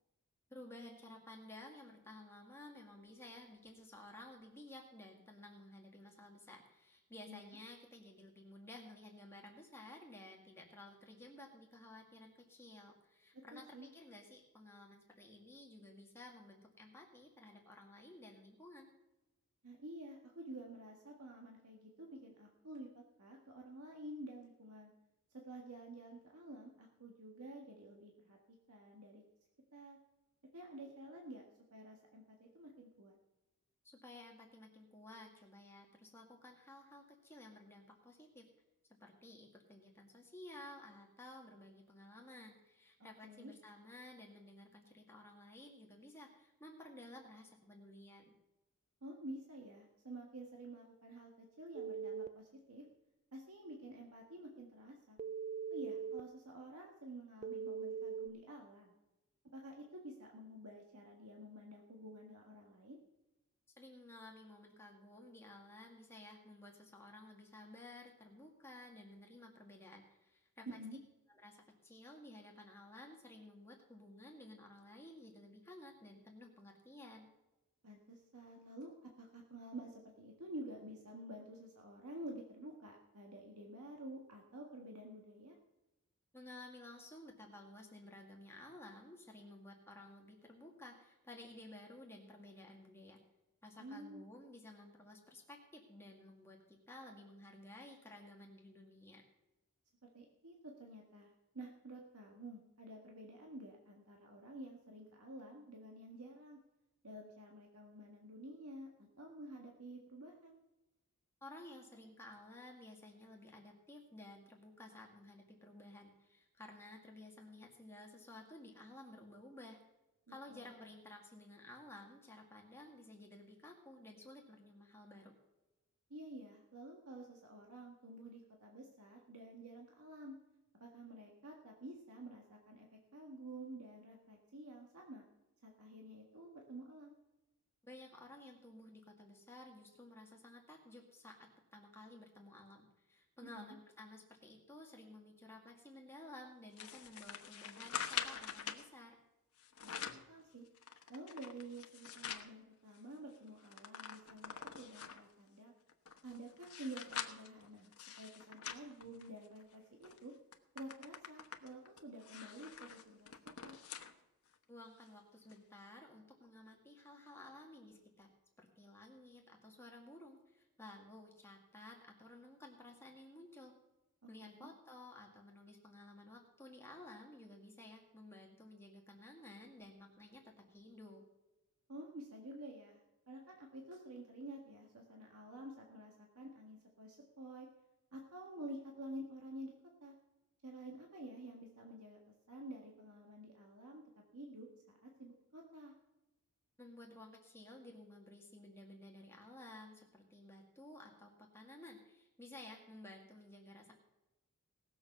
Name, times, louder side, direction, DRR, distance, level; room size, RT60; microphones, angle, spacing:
voice 1, 0.5-18.9 33.8-38.5 39.0-48.3 63.8-70.8 71.3-71.6 71.8-77.3 86.3-93.2 93.6-99.2 111.4-119.8 120.3-125.4 137.8-149.2 164.7-168.3 168.6-173.7 174.3-181.2 196.8-204.0, left 1 dB, 10° left, 0 dB, 1.9 m, -55 dB
voice 2, 7.3-7.6 13.3-13.9 19.6-24.9 25.3-28.4 28.7-29.2 29.7-30.0 30.5-31.5 31.7-33.2 43.2-43.5 49.0-52.9 53.3-55.2 55.7-59.0 59.5-63.0 70.6-71.0 77.8-85.6 93.8-94.2 100.0-106.6 107.0-108.9 109.2-110.6 120.3-120.7 126.1-130.3 130.8-132.9 133.1-135.2 135.6-137.2 143.4-143.8 149.8-150.0 150.3-150.7 151.1-155.7 156.2-160.3 160.7-163.8 174.4-174.7 181.9-183.0 183.3-187.7 188.1-189.7 190.0-190.1 190.6-192.2 192.5-194.0 194.3-195.9, right 1 dB, 90° right, 0 dB, 1.7 m, -51 dB
Telephone, 51.8-52.3 55.2-56.2 57.4-58.3, right 7 dB, 30° right, 0.4 m, -41 dB
sound 1, 146.8-148.8 149.6-150.3 150.8-152.5 152.9-153.0 153.3-155.3 155.9-159.6 160.0-160.2 160.5-164.1 164.5-164.6 165.5-165.6, left 8 dB, 85° left, 1.1 m, -46 dB
18.5 x 7.2 x 5.5 m, 0.99 s
head